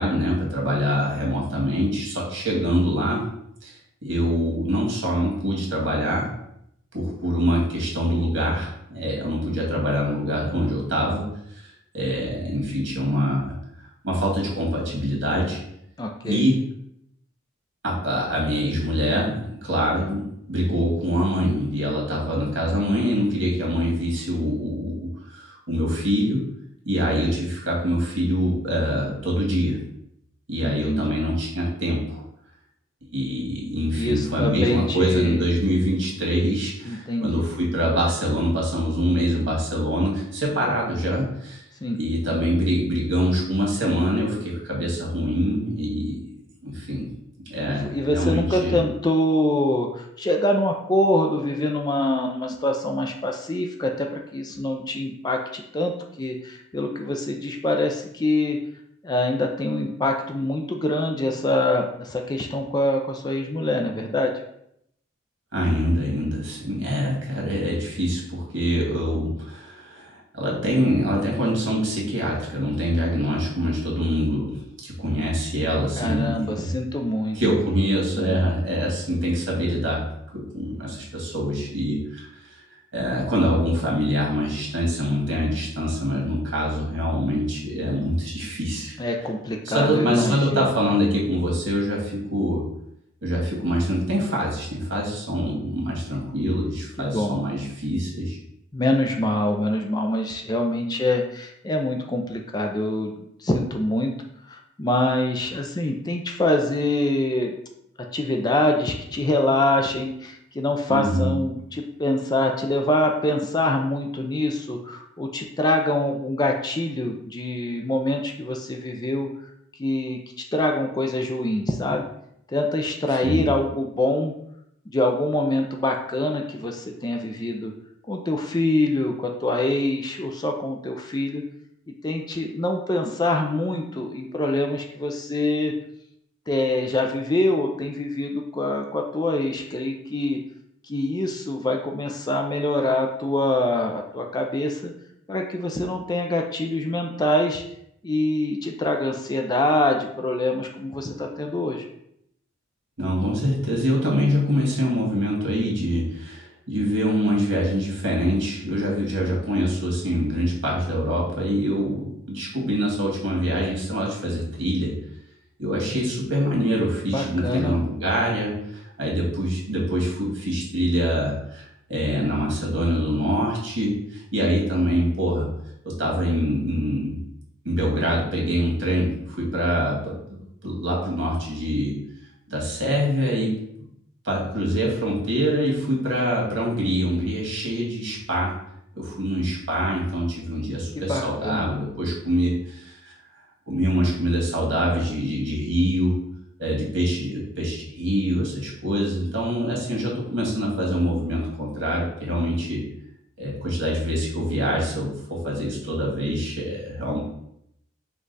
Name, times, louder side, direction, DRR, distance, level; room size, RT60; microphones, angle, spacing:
voice 1, 0.0-3.2 3.6-6.3 6.9-13.5 14.0-15.6 16.2-16.6 17.8-26.5 26.8-29.8 30.5-32.2 33.1-41.6 42.0-46.3 46.6-47.1 47.5-48.8 65.5-76.7 77.3-80.0 80.3-82.3 82.9-89.0 89.6-92.7 93.2-98.4 110.9-111.3 123.2-123.5 153.0-165.0 165.6-171.6 171.9-175.5 175.8-177.2 177.6-182.0 182.5-183.5 184.2-188.5 188.9-193.1 193.7-196.2 196.6-202.8 203.4-207.2, equal, 70° right, -3 dB, 1.6 m, -24 dB
voice 2, 16.0-16.4 30.6-31.2 33.9-35.4 36.9-37.4 41.8-42.0 47.7-58.6 59.0-64.3 76.0-77.4 78.1-78.4 89.0-90.7 97.0-97.4 98.7-104.1 104.5-107.6 108.1-119.3 119.8-120.2 120.5-122.1 122.5-124.3 124.9-127.7 128.1-131.4 132.0-135.7 136.5-140.4 140.9-144.9 145.3-147.6 148.0-151.9 167.0-167.8 191.0-191.7, left 1 dB, 20° left, 3 dB, 0.4 m, -25 dB
5.2 x 2.4 x 3.9 m, 0.73 s
head